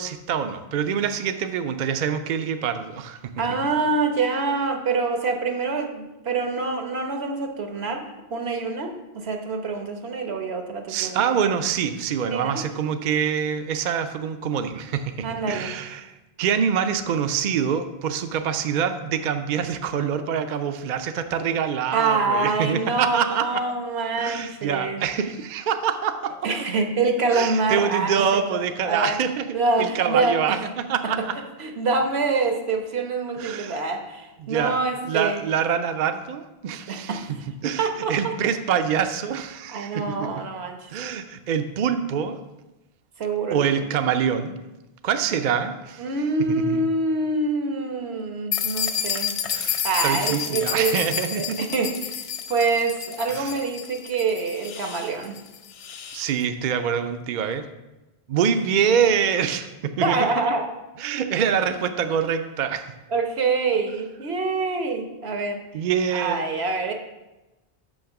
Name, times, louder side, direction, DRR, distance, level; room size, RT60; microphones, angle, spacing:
voice 1, 0.0-3.2 10.9-16.1 16.4-23.6 24.2-26.3 27.3-29.5 29.8-31.3 33.4-33.8 34.4-34.8 35.1-37.3 37.6-40.0 40.9-42.4 43.5-44.6 45.0-46.0 46.7-46.8 49.4-51.6 53.3-53.5 56.1-57.7 58.3-60.3 61.0-62.9 65.7-66.5, right 7 dB, 55° right, 8 dB, 0.6 m, -25 dB
voice 2, 3.4-8.0 8.3-11.2 12.3-12.6 15.2-15.7 21.9-25.0 26.4-29.2 29.5-30.5 31.6-35.5 36.7-37.2 37.8-38.3 39.7-40.8 43.2-43.8 46.0-49.4 49.8-50.9 51.3-51.9 52.5-55.4 60.0-60.8 63.1-65.6 66.1-66.9, right 3 dB, 80° right, 4 dB, 1.2 m, -25 dB
sound 1, 48.5-56.3, left 8 dB, 50° left, 0.4 m, -30 dB
6.4 x 5.9 x 5.8 m, 1.0 s
omnidirectional pair, 1.1 m